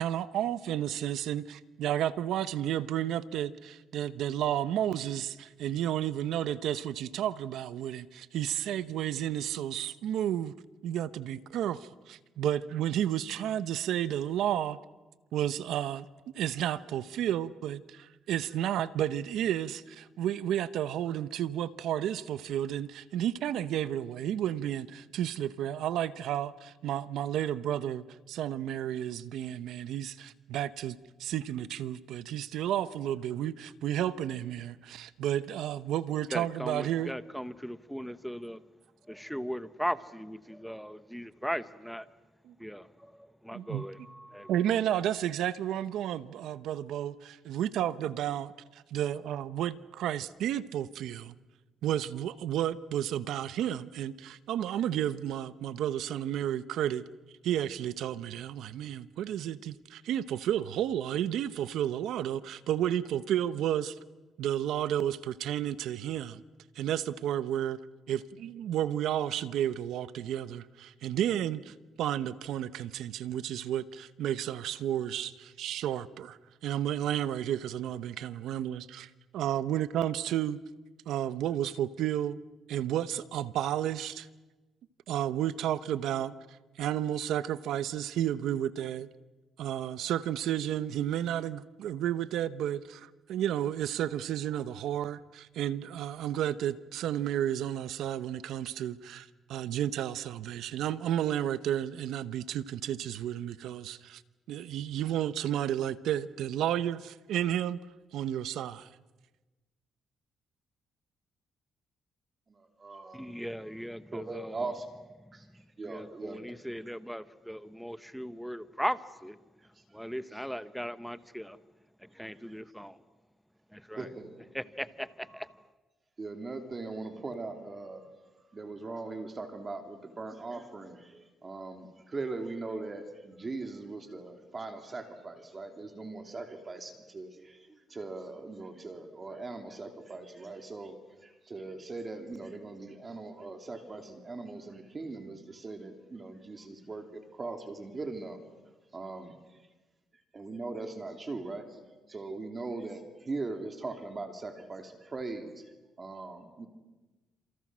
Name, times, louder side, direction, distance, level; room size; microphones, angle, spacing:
voice 1, 0.0-10.5 10.8-14.8 15.3-16.1 16.3-37.1 42.5-42.6 43.5-43.8 44.5-51.3 51.8-57.0 57.4-64.0 64.4-66.4 66.8-67.8 68.1-80.6 81.1-82.4 82.7-84.3 85.1-86.3 86.8-89.1 89.6-104.2 104.5-107.8 108.1-108.9, right 11 dB, 80° right, 0.9 m, -32 dB
voice 2, 36.3-38.6 39.0-42.1 42.6-44.5 113.1-114.7 115.2-115.5 115.8-119.4 119.6-121.6 122.0-123.0 123.7-124.1 124.5-125.7, equal, ahead, 1.1 m, -38 dB
voice 3, 112.5-113.3 114.1-114.8 115.3-116.4 124.0-124.3 126.2-140.9 141.2-148.4 148.9-149.6 150.3-151.8 152.1-155.6 156.0-156.7, right 3 dB, 30° right, 3.0 m, -40 dB
28.5 x 28.0 x 6.3 m
cardioid pair, 90°, 0 cm